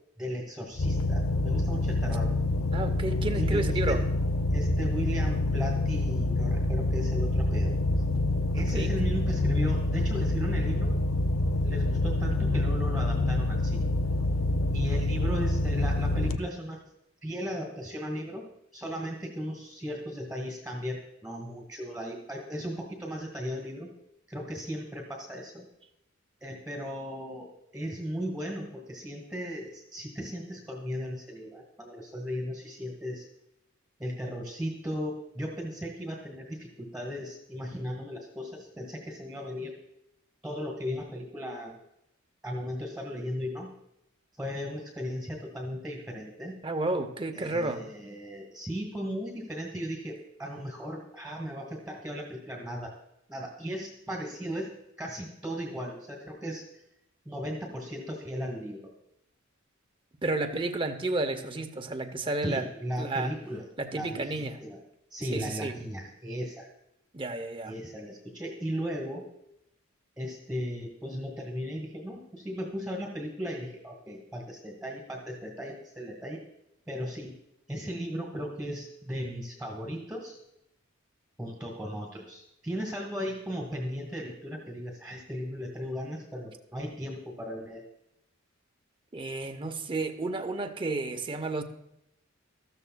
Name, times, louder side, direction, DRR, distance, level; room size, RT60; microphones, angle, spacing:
voice 1, 0.2-2.3 3.3-4.0 4.5-7.7 8.5-10.9 11.6-13.9 14.7-16.8 17.2-18.5 18.7-23.9 24.3-25.6 26.4-33.2 34.0-39.8 40.4-41.8 42.4-43.7 44.4-46.6 47.3-52.9 53.3-56.6 57.2-58.9 62.4-63.6 63.9-64.8 65.1-66.7 67.6-69.2 70.2-76.4 76.9-77.4 77.7-80.4 81.4-87.8, equal, 5° right, 1 dB, 1.3 m, -36 dB
sound 1, 0.8-16.4, left 2 dB, 85° left, 0.7 m, -27 dB
voice 2, 2.7-4.0 8.6-8.9 46.6-47.8 60.2-62.7 63.0-63.3 63.8-64.6 65.3-65.8 67.1-67.7 89.1-91.6, right 2 dB, 25° right, 6 dB, 0.7 m, -31 dB
14.0 x 13.0 x 2.3 m, 0.84 s
head